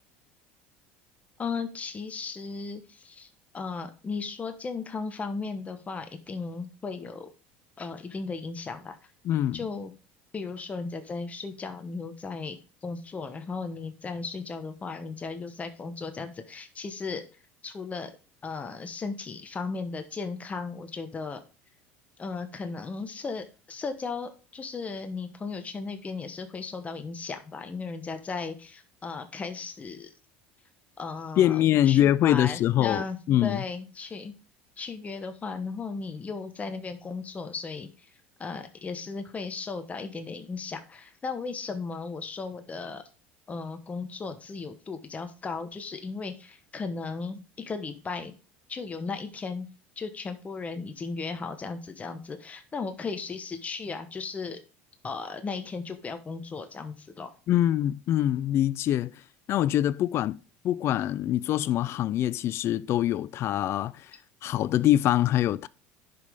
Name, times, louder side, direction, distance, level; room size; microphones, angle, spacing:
voice 1, 1.4-3.3 3.5-7.3 7.8-9.0 9.5-9.9 10.3-17.2 17.6-18.1 18.4-21.4 22.2-30.1 31.0-34.3 34.8-38.1 38.4-43.0 43.5-48.3 48.7-49.7 50.0-54.6 55.0-57.3, left 4 dB, 25° left, 1.1 m, -36 dB
voice 2, 9.3-9.6 31.4-33.6 57.5-59.2 59.5-60.4 60.6-64.1 64.4-65.7, left 12 dB, 50° left, 0.4 m, -24 dB
10.5 x 5.2 x 3.5 m
supercardioid pair, 90°, 6 cm